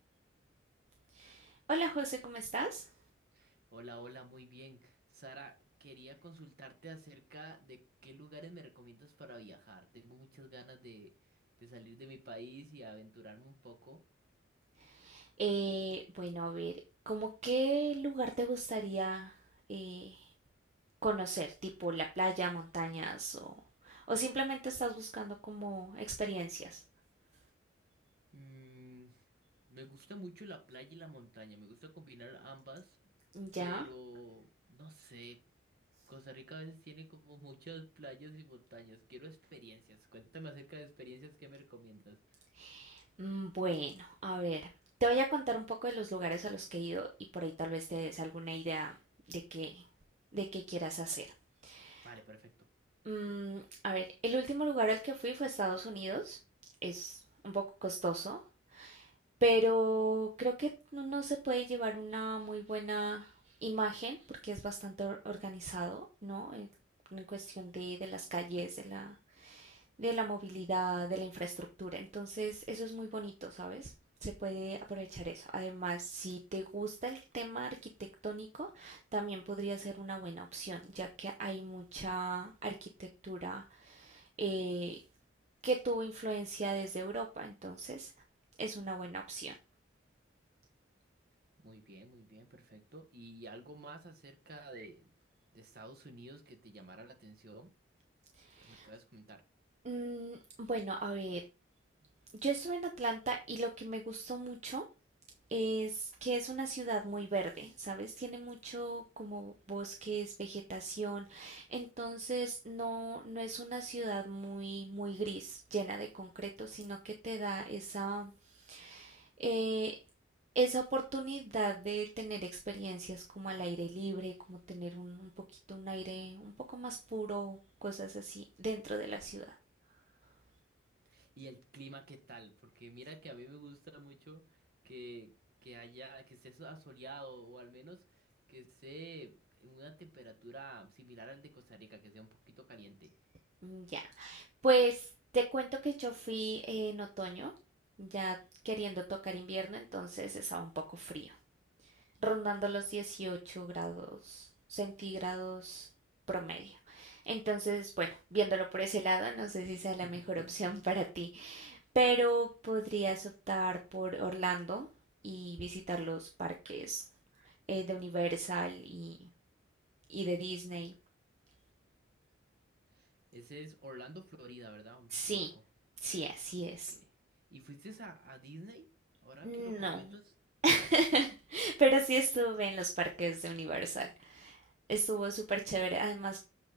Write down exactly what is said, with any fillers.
Hola José, ¿cómo estás? Hola, hola, muy bien. Sara, quería consultarte acerca de qué lugares me recomiendas para viajar. Tengo muchas ganas de, de salir de mi país y aventurarme un poco. Eh, bueno, a ver, ¿cómo qué lugar te gustaría eh, conocer? ¿Tipo la playa, montañas o, o simplemente estás buscando como experiencias? Mm, Me gusta mucho la playa y la montaña. Me gusta combinar ambas, ¿Ya? pero no sé. Costa Rica a veces tiene como muchas playas y montañas. Quiero experiencias. Cuéntame acerca de experiencias que me recomiendas. Mm, Bueno, a ver, te voy a contar un poco de los lugares a los que he ido y por ahí tal vez te des alguna idea de qué, de qué quieras hacer. Vale, perfecto. Mm, a ver, el último lugar al que fui fue Estados Unidos. Es un poco costoso, pero creo que uno se puede llevar una muy buena imagen porque es bastante organizado, ¿no? En, en cuestión de, de las calles, de la, de la movilidad, de la infraestructura. Entonces, eso es muy bonito, ¿sabes? Se puede aprovechar eso. Además, si te gusta el tema arquitectónico, también podría ser una buena opción, ya que hay mucha arquitectura eh, que tuvo influencia desde Europa. Entonces, es una buena opción. Muy bien, muy bien, perfecto. ¿Y algo más acerca de, de Estados Unidos que te llamara la atención? Que me puedas comentar. Mm, bueno, a ver, yo estuve en Atlanta y lo que me gustó mucho es que es una ciudad muy verde, ¿sabes? Tiene mucho como bosques, vegetación, entonces no, no es una ciudad muy, muy gris, llena de concreto, sino que te da esa, eh, esa oportunidad de tener experiencias como al aire libre, como tener un, un poquito un aire un poco más puro, cosas así, dentro de la ciudad. ¿Y el clima qué tal? Porque mira que a mí me gusta mucho que, que haya, que esté asoleado o al menos que esté en una temperatura similar al de Costa Rica, que sea un poquito caliente. Mm, Ya, pues te cuento que yo fui en otoño, ya queriendo tocar invierno, entonces estaba un poco frío, rondando los dieciocho grados centígrados promedio. Entonces, bueno, viéndolo por ese lado, no sé si sea la mejor opción para ti, pero podrías optar por Orlando y visitar los parques eh, de Universal y, y de Disney. Ese es Orlando, Florida, ¿verdad? ¿O me Sí, equivoco? sí, así es. Ok. ¿Y fuiste a, a Disney? Ahora que lo No, comentas. pero sí estuve en los parques de Universal. Estuvo súper chévere. Además,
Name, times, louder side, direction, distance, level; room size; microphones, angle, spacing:
voice 1, 1.1-2.9 14.8-16.8 17.1-19.4 19.7-20.3 21.0-23.5 23.8-26.8 33.3-33.9 42.5-44.6 45.0-47.1 47.3-49.0 49.3-49.9 50.3-51.3 51.6-52.1 53.0-56.4 56.8-58.4 58.7-59.1 59.4-66.7 67.1-73.9 74.2-77.9 78.2-85.0 85.6-88.1 88.6-89.5 98.4-98.9 99.8-101.4 102.4-104.8 105.5-120.0 120.5-125.3 125.7-129.6 143.6-147.5 148.0-148.4 148.6-151.4 151.8-155.9 156.3-164.9 165.2-167.1 167.4-169.3 170.1-170.9 175.1-175.5 176.0-176.9 179.4-180.1 180.6-184.6 184.9-186.4, right 2 dB, 35° right, 0.7 m, -36 dB
voice 2, 3.3-5.5 5.8-11.1 11.6-14.0 28.3-29.2 29.7-33.0 33.6-35.4 36.1-42.2 52.0-52.5 91.6-95.1 95.5-97.7 98.6-99.4 131.0-134.4 134.8-135.3 135.6-138.2 138.5-143.1 160.0-160.7 172.9-175.6 176.6-177.1 177.5-178.9 179.2-180.2, right 1 dB, 50° right, 1.4 m, -51 dB
7.4 x 3.9 x 4.9 m
head